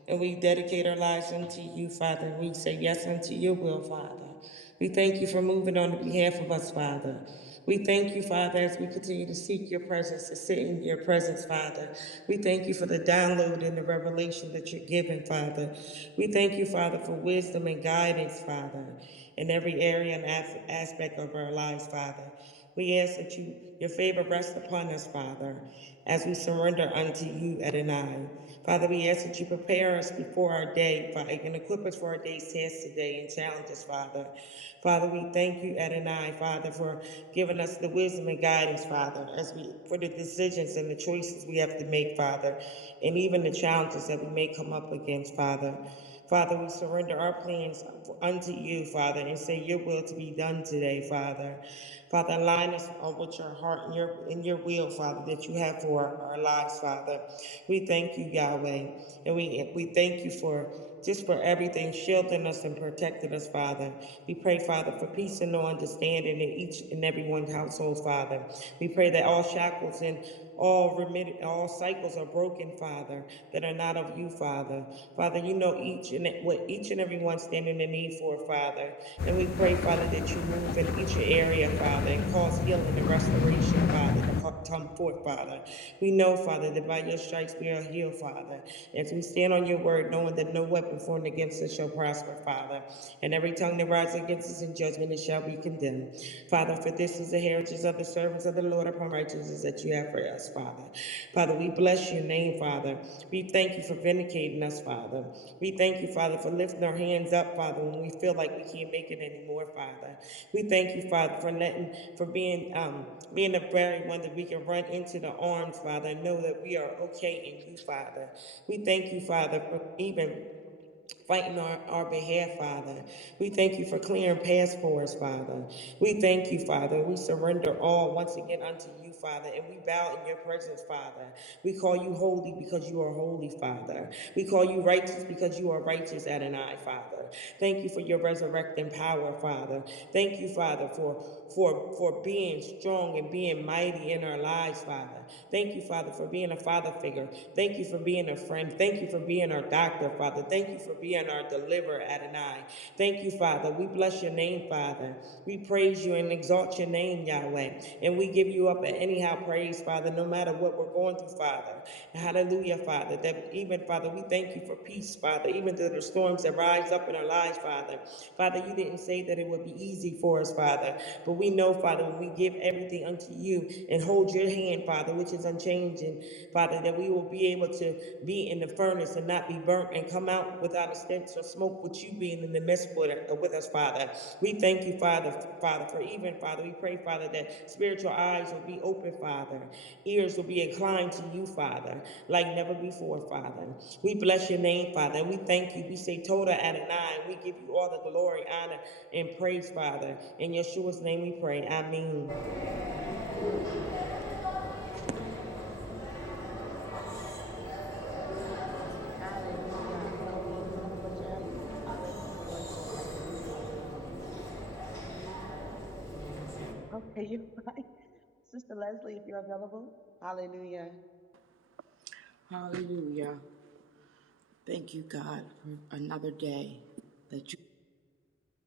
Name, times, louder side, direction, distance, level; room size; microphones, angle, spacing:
voice 1, 0.1-23.5 23.8-28.3 28.6-60.7 61.0-113.1 113.3-120.4 121.3-141.1 141.6-185.3 185.6-202.5, right 3 dB, 35° right, 0.7 m, -30 dB
sound 1, 79.2-84.4, left 4 dB, 55° left, 0.4 m, -28 dB
sound 2, 202.3-216.7, equal, 15° left, 1.9 m, -37 dB
voice 2, 209.2-213.9 216.9-217.4 218.7-219.9 220.2-221.0, right 1 dB, 5° right, 0.5 m, -43 dB
voice 3, 222.1-223.4 224.7-226.8 227.3-227.6, right 7 dB, 80° right, 0.3 m, -38 dB
12.5 x 9.8 x 9.9 m
head